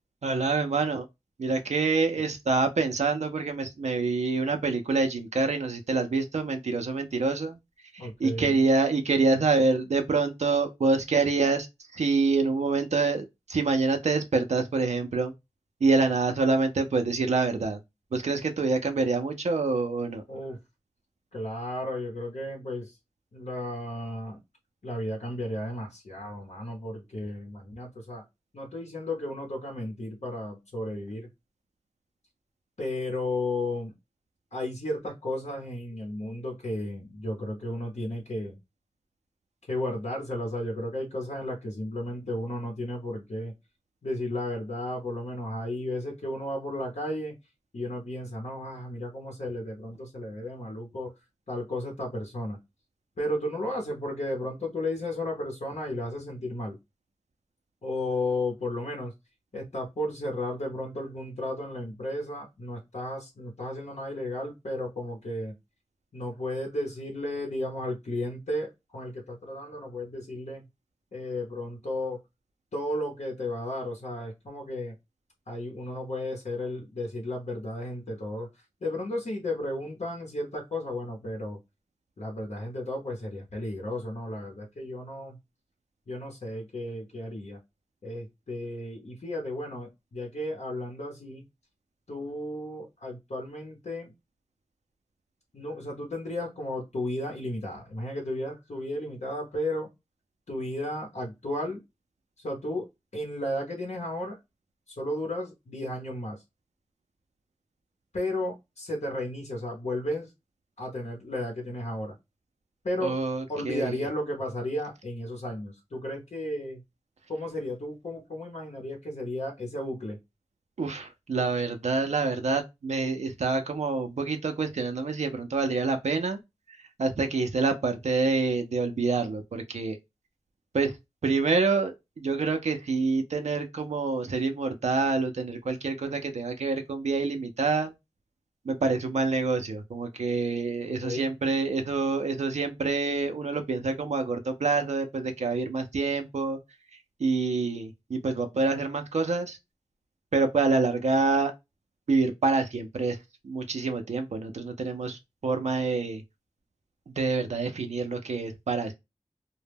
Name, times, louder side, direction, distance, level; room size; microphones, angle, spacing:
voice 1, 0.2-1.0 1.4-7.6 7.9-11.7 11.9-15.3 15.8-17.8 18.1-20.2 113.0-114.0 120.8-126.4 126.7-130.0 130.7-131.0 131.2-137.9 138.6-146.6 147.2-149.6 150.3-151.5 152.1-153.2 153.4-156.2 157.2-158.9, right 3 dB, 75° right, 0.4 m, -26 dB
voice 2, 8.0-8.6 20.3-20.6 21.3-23.0 23.3-24.4 24.8-28.2 28.5-31.3 32.8-33.9 34.5-38.6 39.7-43.5 44.0-47.3 47.7-51.1 51.5-52.6 53.2-56.8 57.8-59.1 59.5-65.5 66.1-70.7 71.1-72.2 72.7-75.0 75.5-81.6 82.2-85.4 86.1-87.6 88.0-91.4 92.1-94.1 95.5-99.9 100.5-101.8 102.4-102.9 103.1-104.4 104.9-106.4 108.1-110.3 110.8-112.2 112.8-113.2 113.5-116.8 117.3-120.2 140.9-141.3, left 1 dB, 75° left, 0.7 m, -34 dB
2.1 x 2.0 x 3.3 m
wide cardioid pair, 50°, 12 cm